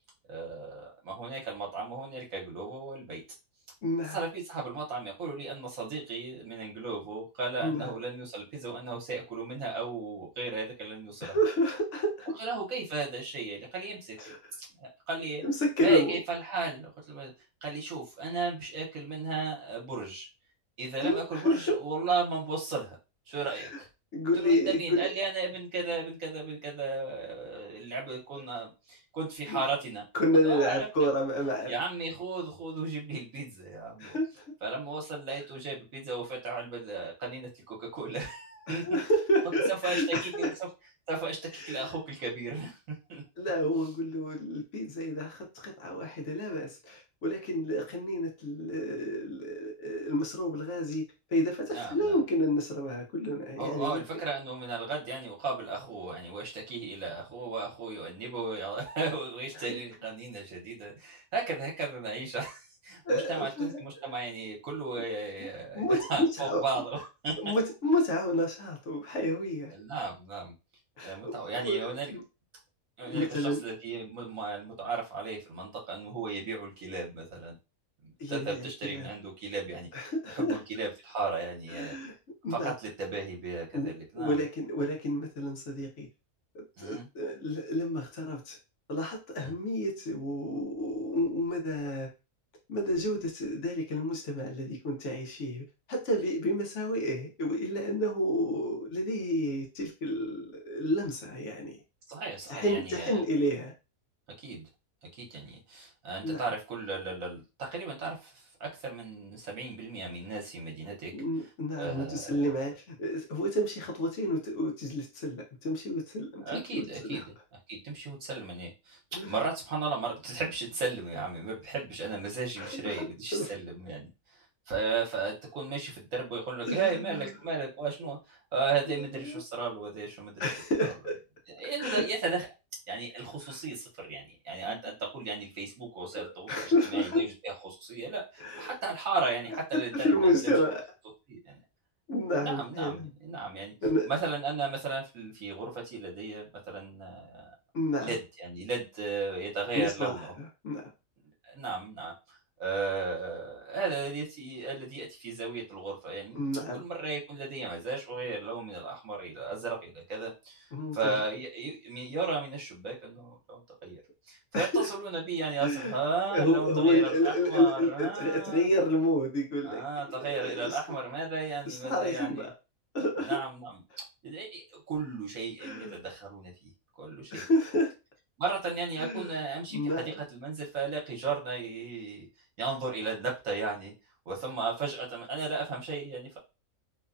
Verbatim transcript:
ما هناك المطعم وهنالك جلوبو والبيت. نعم. اتصل بي صاحب المطعم يقول لي أن صديقي من جلوبو قال أنه نعم. لن يوصل البيتزا وأنه سيأكل منها أو غير ذلك لن يوصلها. قلت له كيف هذا الشيء؟ يعني قال لي امسك. قال لي هاي كيف الحال؟ قلت له قال لي شوف أنا باش آكل منها برج، إذا لم أكل برج والله ما بوصلها، شو رأيك؟ قلت له أنت مين؟ قال لي أنا ابن كذا ابن كذا ابن كذا اللعبة كنا كنت في حارتنا. كنا نلعب كورة مع يا عمي خذ خذ وجيب لي البيتزا يا عمي. فلما وصل لقيته جايب البيتزا وفتح علبة قنينة الكوكاكولا. قلت سوف أشتكيك سوف أشتكيك لأخوك الكبير. لا هو نقول له البيتزا إذا أخذت قطعة واحدة لا بأس، ولكن قنينة ال- ال- المشروب الغازي فإذا فتحت نعم لا نعم. يمكن أن نشربها كلنا هو هو يعني. الفكرة أنه من الغد يعني يقابل أخوه يعني ويشتكيه إلى أخوه وأخوه يؤنبه وي- ويشتري قنينة جديدة. هكذا هكذا نعيش. مجتمع التونسي مجتمع يعني كله يتعب فوق متعة بعضه. مت- متعة ونشاط وحيوية نعم نعم. متعة يعني هنالك هنالك الشخص مثلا. الذي م- م- المتعارف عليه في المنطقة أنه هو يبيع الكلاب مثلا، تذهب يبيع تشتري من الكلاب. عنده كلاب يعني يحب الكلاب في الحارة يعني نعم. فقط للتباهي بها كذلك. نعم. ولكن ولكن مثلا صديقي مهم. ل- لما اغتربت لاحظت أهمية و- ومدى مدى جودة ذلك المجتمع الذي كنت تعيش فيه حتى ب- بمساوئه، إلا أنه لديه تلك اللمسة يعني صحيح صحيح تحن تحن يعني إليها. أكيد أكيد يعني أنت نعم. تعرف كل ال- ال- ال- تقريبا تعرف أكثر من سبعين بالمئة من الناس في مدينتك. ن- نعم وتسلم آه، عليه. هو تمشي خطوتين وت- وتجلس تسلم، تمشي وتسلم، تمشي أكيد وتسلم. أكيد أكيد تمشي وتسلم يعني مرات سبحان الله مرات ما تحبش تسلم يا عمي، ما بحبش أنا مزاجي مش رايق بديش أسلم يعني. ف... فتكون ماشي في الدرب ويقول لك هاي مالك مالك واشنو آه هذا ما ادري شو صار له وهذا شو ما ادري شو صار له. يتدخل يعني الخصوصيه صفر يعني يعني انت انت تقول يعني الفيسبوك وسائل التواصل الاجتماعي لا يوجد فيها خصوصيه، لا حتى الحاره يعني حتى في الدرب ما يوجد المجتمع. خصوصيه يعني. نعم نعم نعم يعني نعم يعني أنا- مثلا انا مثلا في في غرفتي لدي مثلا آه، نعم ليد يعني ليد آه، يتغير مصباح لونه. هذا. نعم نعم نعم آه، هذا الذي يأتي الذي يأتي في زاوية الغرفة يعني كل نعم مرة يكون لدي مزاج وغير لون من الأحمر إلى الأزرق إلى كذا، ممتاز. فيرى من الشباك أنه لون تغير فيتصلون بي يعني أصلا ها هو اللون هو تغير ال- ال- الأحمر ال- ت- آه تغير المود يقول لك آه تغير إلى إيش الأحمر ماذا يعني إيش ماذا صار يا يعني جماعة؟ نعم نعم كل شيء يتدخلون فيه كل شيء. مرة يعني أكون أمشي في نعم حديقة المنزل فألاقي جارنا ي- ينظر إلى النبتة يعني وثم فجأة أنا لا أفهم شيء يعني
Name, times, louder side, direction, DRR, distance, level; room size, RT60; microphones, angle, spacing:
voice 1, 0.3-3.2 4.1-11.3 12.4-14.2 14.8-15.4 15.8-17.3 17.6-20.3 20.8-23.0 23.3-23.9 24.4-30.0 30.4-30.9 31.7-34.2 34.6-38.9 39.7-40.5 41.1-42.8 43.1-43.2 51.7-52.1 53.6-67.3 69.7-70.5 71.0-72.1 73.0-77.5 78.0-82.0 82.5-84.4 86.8-87.1 89.4-89.5 102.1-103.1 104.4-104.7 105.1-111.1 111.8-112.4 116.5-117.2 117.7-130.4 131.5-132.5 132.9-140.5 141.3-141.6 142.4-143.7 144.1-147.5 148.0-150.3 151.4-156.4 156.7-160.7 160.9-164.0 164.3-168.7 169.6-172.5 173.2-173.8 174.2-176.7 177.0-177.4 178.4-182.3 182.6-183.9 184.3-186.4, right 4 dB, 70° right, -2 dB, 1.3 m, -35 dB
voice 2, 3.8-4.2 7.6-7.9 11.2-12.3 14.2-14.5 15.4-16.2 21.0-21.8 23.5-23.8 24.1-25.1 28.3-28.4 29.5-29.6 30.1-31.7 34.0-34.4 38.7-40.5 41.5-41.9 43.4-54.0 59.5-59.8 63.0-64.1 65.0-65.1 65.4-65.5 65.7-66.8 67.4-69.7 71.0-72.2 73.1-73.6 78.2-79.1 79.9-80.6 81.7-82.1 82.4-82.7 83.7-86.1 86.5-88.6 88.9-92.1 92.7-101.8 102.5-103.7 106.2-106.4 111.1-117.2 119.1-119.4 122.6-123.5 126.6-127.3 129.0-129.4 130.4-131.2 131.8-132.0 133.4-133.6 134.7-134.8 136.1-137.3 138.4-138.8 139.7-140.8 142.1-143.1 143.8-144.1 147.7-148.1 149.7-150.8 156.3-156.8 160.7-161.2 164.5-164.9 165.6-166.0 166.3-169.8 170.2-170.8 171.7-172.5 172.9-173.4 175.6-176.0 177.3-177.9 179.0-179.4 179.7-180.2, equal, 65° left, 1 dB, 0.9 m, -30 dB
2.9 x 2.1 x 2.4 m, 0.28 s
omnidirectional pair, 1.5 m